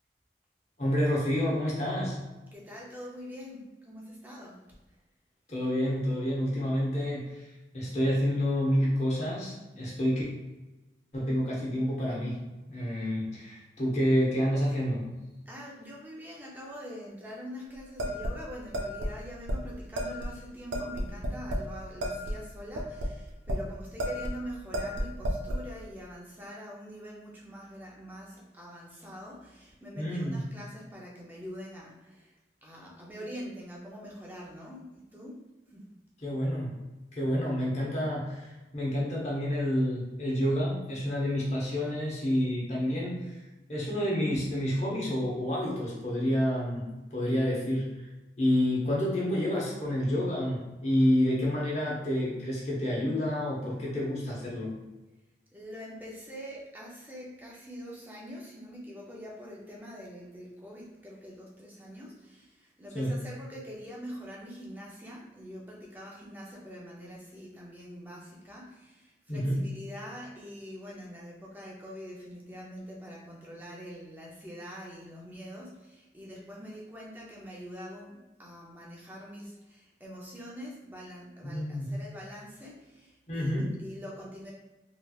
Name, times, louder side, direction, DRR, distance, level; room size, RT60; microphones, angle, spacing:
voice 1, 0.8-2.2 5.5-7.5 7.7-10.2 11.1-12.4 12.7-15.1 30.0-30.4 36.2-36.7 37.1-43.4 43.7-46.8 47.1-48.0 48.4-54.7 62.9-63.1 69.3-69.6 81.4-81.9 83.3-83.7, equal, 40° left, -4 dB, 0.9 m, -29 dB
voice 2, 2.5-4.6 15.5-32.3 32.6-35.9 55.5-84.5, equal, 10° right, -4 dB, 0.6 m, -44 dB
sound 1, 18.0-19.1 19.5-19.6 20.0-20.3 20.7-21.7 22.0-23.6 24.0-24.4 24.7-25.6, equal, 85° right, 0.6 m, -32 dB
3.3 x 2.8 x 2.4 m, 1.1 s
head